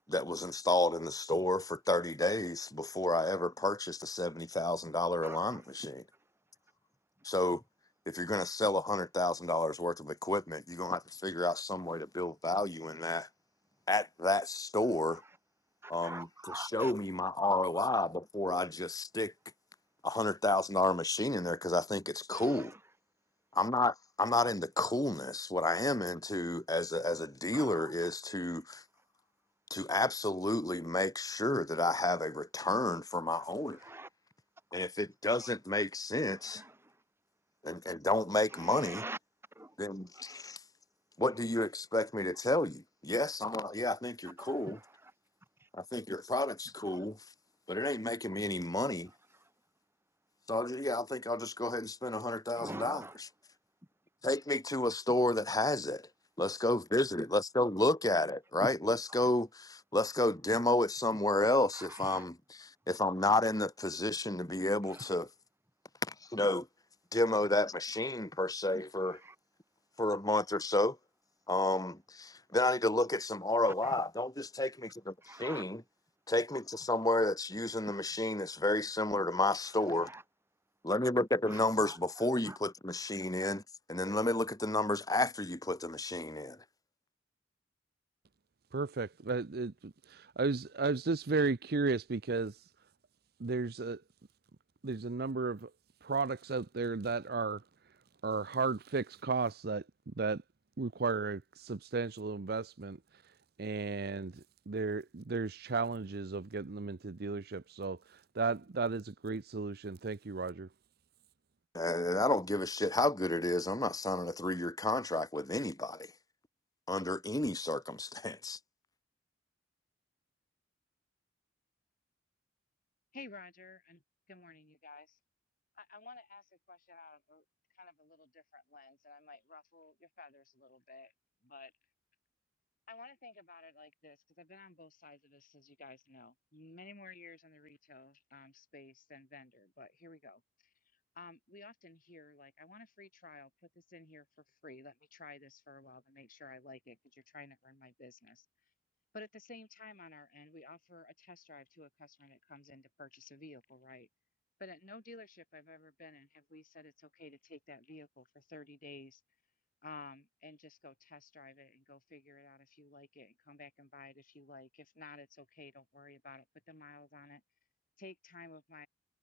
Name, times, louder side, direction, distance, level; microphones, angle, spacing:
voice 1, 0.1-5.8 7.2-7.6 8.1-13.3 13.9-15.2 15.9-16.3 16.6-19.3 20.0-22.7 23.5-28.8 29.7-33.8 34.7-36.6 37.6-39.0 39.8-40.6 41.2-44.8 45.7-47.2 47.7-49.1 50.5-53.0 54.2-56.0 56.4-62.3 62.9-65.3 66.0-66.7 67.1-69.2 70.0-71.0 71.5-75.8 76.3-80.1 80.8-83.6 83.9-86.6 111.7-116.1 116.9-118.6, left 2 dB, 20° left, 3.4 m, -31 dB
voice 2, 5.2-6.3 7.2-7.3 14.8-15.4 15.8-16.9 22.3-22.8 27.5-28.1 29.0-29.1 33.3-34.1 35.4-35.5 36.2-37.0 38.5-39.2 39.5-39.8 40.1-40.6 44.4-45.1 45.6-45.7 46.8-47.1 49.1-49.5 52.6-53.2 58.6-58.7 59.1-59.3 61.7-62.3 62.9-63.0 64.8-65.2 66.4-66.5 69.1-69.4 73.7-74.0 75.2-75.6 79.7-80.2 81.5-82.6, right 2 dB, 15° right, 6.1 m, -47 dB
voice 3, 88.7-92.7 93.4-94.0 94.8-95.7 96.0-97.6 98.2-100.4 100.8-103.3 103.6-110.7, right 4 dB, 60° right, 0.7 m, -34 dB
voice 4, 123.1-124.0 124.3-125.2 125.7-127.4 127.7-131.1 131.4-131.7 132.9-140.7 141.1-143.5 143.8-148.5 149.1-154.1 154.6-159.2 159.8-167.4 168.0-168.9, left 3 dB, 50° left, 7.5 m, -53 dB
head